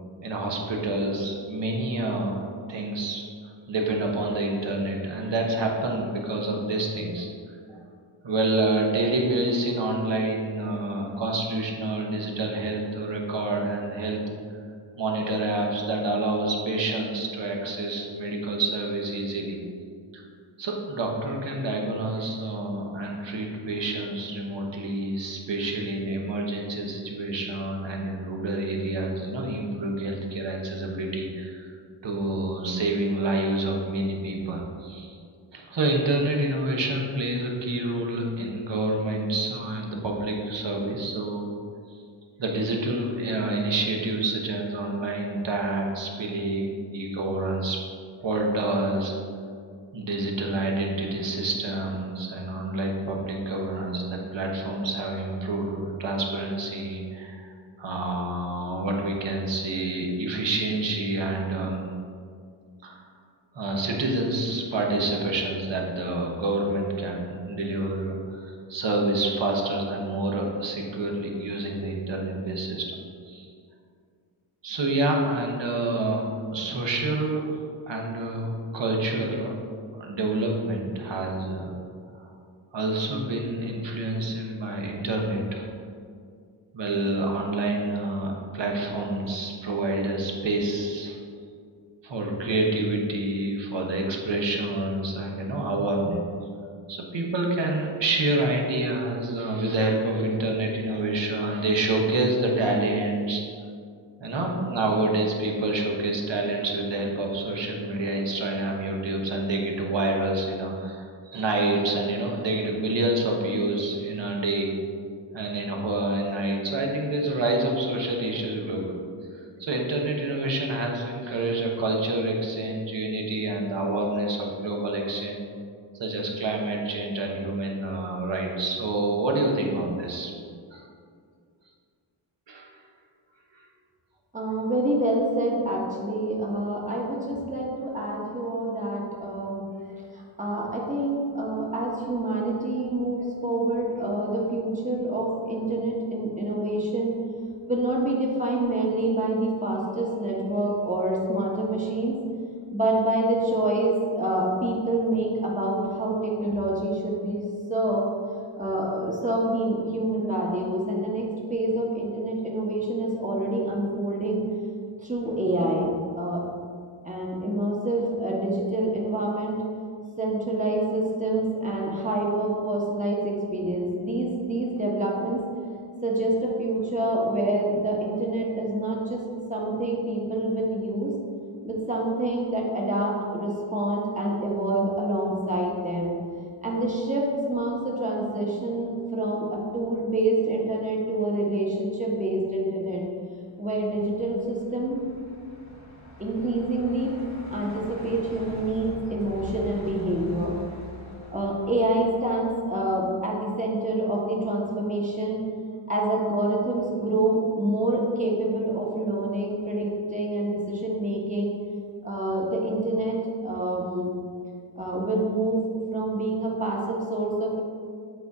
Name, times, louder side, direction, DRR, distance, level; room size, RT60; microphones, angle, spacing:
voice 1, 0.2-3.3 3.7-7.4 7.7-7.8 8.2-14.2 15.0-19.6 20.1-20.2 20.6-31.7 32.0-35.2 35.5-41.5 42.4-47.8 48.2-49.1 49.9-57.5 57.8-61.9 62.8-63.0 63.5-72.9 73.2-73.5 74.6-76.2 76.5-77.5 77.9-79.5 79.9-81.8 82.2-82.3 82.7-85.7 86.7-91.2 92.0-96.2 96.9-103.4 104.2-114.7 115.3-119.0 119.6-125.4 126.0-130.3 130.7-130.9 132.5-132.8 133.5-133.6, right 2 dB, 60° right, 0 dB, 1.0 m, -28 dB
voice 2, 134.3-139.6 140.1-147.2 147.7-152.2 152.7-157.4 157.7-158.0 158.6-164.5 165.0-166.4 167.0-169.6 170.2-175.4 176.0-181.1 181.6-186.2 186.6-193.0 193.6-195.0 196.2-197.1 197.5-200.6 201.3-205.5 205.9-211.5 212.0-214.1 214.8-215.6 215.9-217.6, right 1 dB, 15° right, -2 dB, 1.1 m, -27 dB
Truck, 193.7-203.1, left 2 dB, 35° left, 1.1 m, -43 dB
7.9 x 2.7 x 4.7 m, 2.2 s
wide cardioid pair, 80°, 49 cm